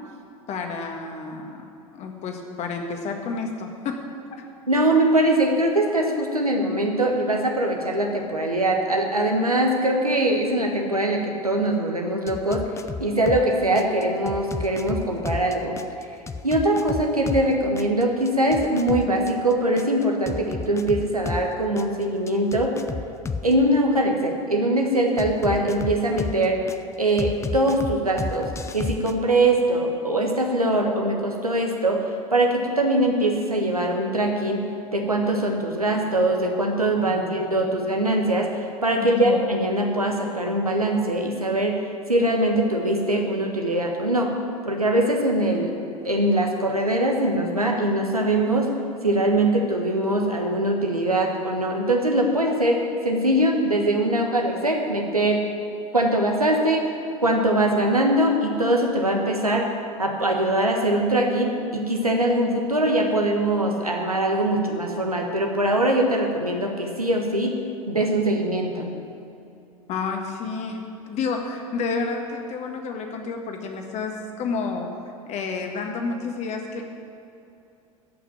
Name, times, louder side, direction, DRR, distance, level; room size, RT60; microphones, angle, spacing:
voice 1, 0.5-1.6 1.9-4.0 4.3-4.4 37.0-37.3 39.0-39.4 69.9-76.8, left 4 dB, 40° left, 3 dB, 1.7 m, -30 dB
voice 2, 4.7-12.6 13.0-15.8 16.4-22.7 23.4-26.6 27.0-34.6 34.9-41.8 42.1-44.3 44.6-45.8 46.0-48.7 49.0-55.5 55.9-56.9 57.2-59.7 60.0-67.6 67.9-68.9, right 1 dB, 90° right, 2 dB, 1.4 m, -22 dB
sound 1, 12.3-13.4 13.7-17.5 17.8-21.4 21.8-23.5 25.2-26.8 27.2-29.1, left 4 dB, 15° left, 0.5 m, -32 dB
13.5 x 5.9 x 8.7 m, 2.7 s
figure-of-eight pair, 80°, 18 cm